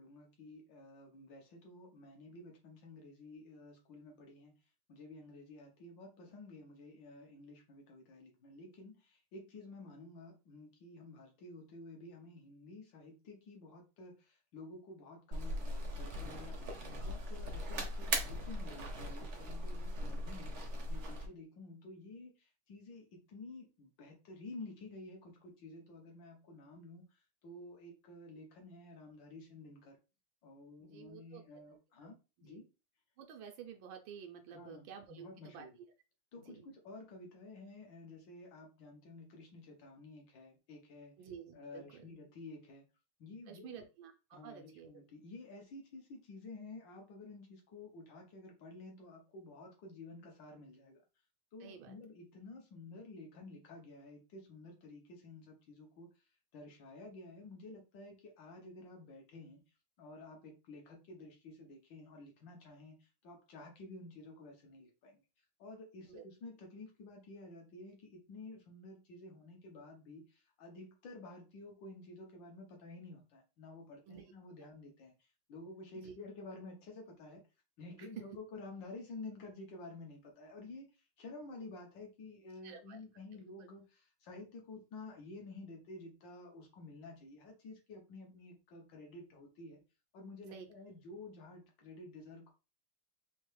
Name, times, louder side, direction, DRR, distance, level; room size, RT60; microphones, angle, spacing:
voice 1, 0.0-4.6 4.9-27.1 27.4-30.0 30.4-32.7 34.5-35.8 36.3-41.1 41.5-42.9 43.2-43.9 44.3-51.0 51.5-56.1 56.5-59.6 60.0-65.2 65.6-77.4 77.8-89.8 90.1-92.5, left 2 dB, 65° left, 1 dB, 1.6 m, -51 dB
sound 1, 15.3-21.3, right 1 dB, 50° right, 0.9 m, -39 dB
voice 2, 30.8-31.4 32.4-32.6 33.2-35.7 36.5-36.7 41.2-42.1 43.5-44.9 51.6-52.0 66.0-66.2 74.1-74.2 76.0-76.1 82.6-83.0 90.5-90.7, right 7 dB, 75° right, 5 dB, 1.4 m, -51 dB
4.3 x 2.8 x 3.2 m, 0.30 s
omnidirectional pair, 2.4 m